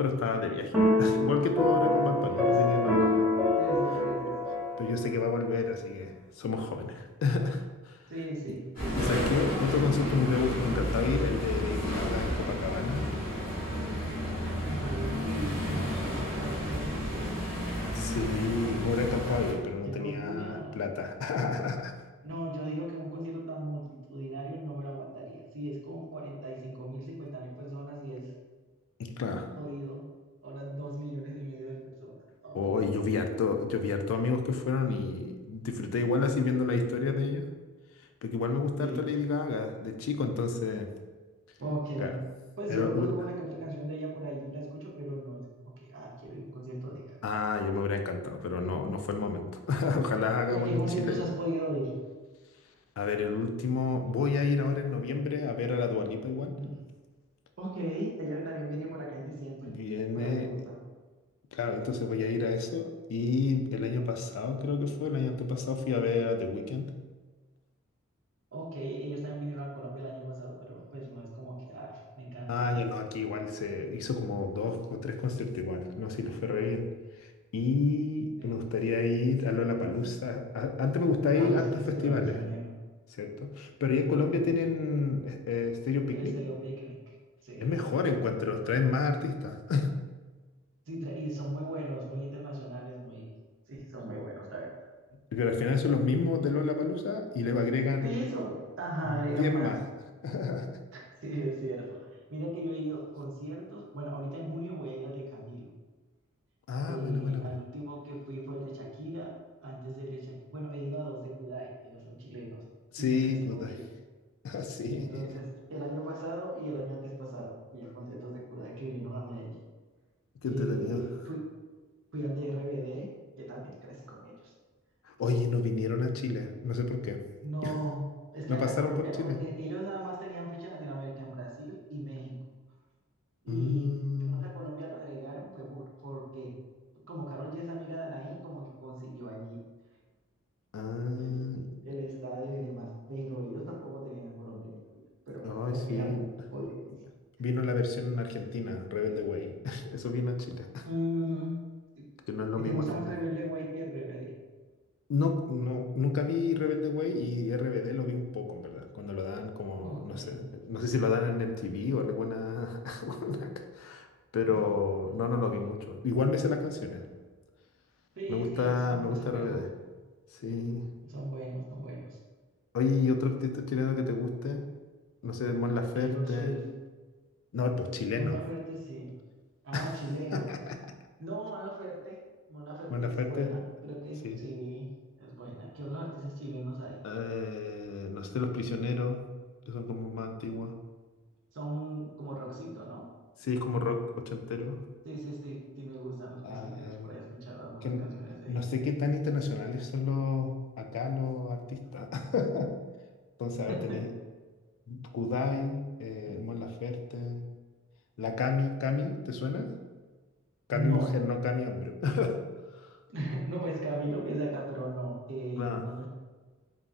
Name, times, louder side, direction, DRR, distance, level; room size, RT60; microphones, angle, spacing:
voice 1, 0.0-3.3 4.8-8.0 8.5-8.6 9.0-13.1 17.9-21.9 29.0-29.5 32.5-37.5 38.2-40.9 42.0-42.1 42.7-43.1 47.2-51.2 53.0-56.6 59.7-60.7 61.5-66.9 72.5-76.9 77.2-82.4 83.2-86.4 87.6-89.9 95.3-98.1 99.0-99.8 100.2-100.8 106.7-107.5 112.9-113.7 114.4-115.3 120.4-121.0 125.1-127.2 127.6-127.7 128.5-129.5 133.5-134.5 140.7-141.8 145.4-146.3 147.4-150.8 152.3-153.1 155.1-164.1 164.3-167.0 168.3-169.7 170.3-170.9 172.7-174.7 175.2-176.6 177.5-178.4 179.7-179.9 180.3-180.8 182.9-183.6 184.2-184.4 187.0-189.3 189.7-190.8 193.4-194.9 196.4-197.1 197.8-198.1 198.5-202.8 203.4-204.1 204.9-207.5 208.2-209.7 210.7-212.4 215.6-215.8, left 4 dB, 85° left, 7 dB, 0.3 m, -30 dB
sound 1, 0.7-5.2, left 2 dB, 5° right, 0.4 m, -26 dB
voice 2, 1.7-3.0 3.6-4.3 6.0-6.1 8.1-9.1 14.5-17.7 19.8-20.8 22.2-28.3 29.6-30.1 30.4-33.0 38.8-39.0 41.6-42.2 42.6-47.2 50.5-51.9 56.6-56.8 57.6-59.7 60.1-60.8 68.5-72.7 78.4-78.6 81.3-82.7 84.0-84.5 86.1-87.0 87.4-87.9 90.9-93.4 93.7-94.7 98.0-99.8 100.9-105.7 106.9-109.4 109.6-112.6 113.0-113.9 114.9-119.6 120.4-121.4 122.1-123.1 123.4-124.5 127.4-128.0 128.3-132.3 133.4-133.9 134.2-136.5 137.1-139.6 141.1-141.4 141.8-146.2 146.5-146.8 150.8-151.5 152.0-152.1 152.6-154.4 159.8-160.3 168.2-169.6 171.0-172.2 174.4-174.5 175.9-176.7 178.2-179.1 179.6-180.5 181.2-182.2 182.5-184.9 185.2-187.0 191.5-193.1 195.0-198.6 203.7-204.0 206.3-206.4 210.7-211.1 213.1-216.1, right 1 dB, 70° right, -2 dB, 0.6 m, -37 dB
sound 2, 8.7-19.5, equal, 40° left, 1.5 m, -32 dB
3.4 x 2.0 x 2.4 m, 1.3 s
head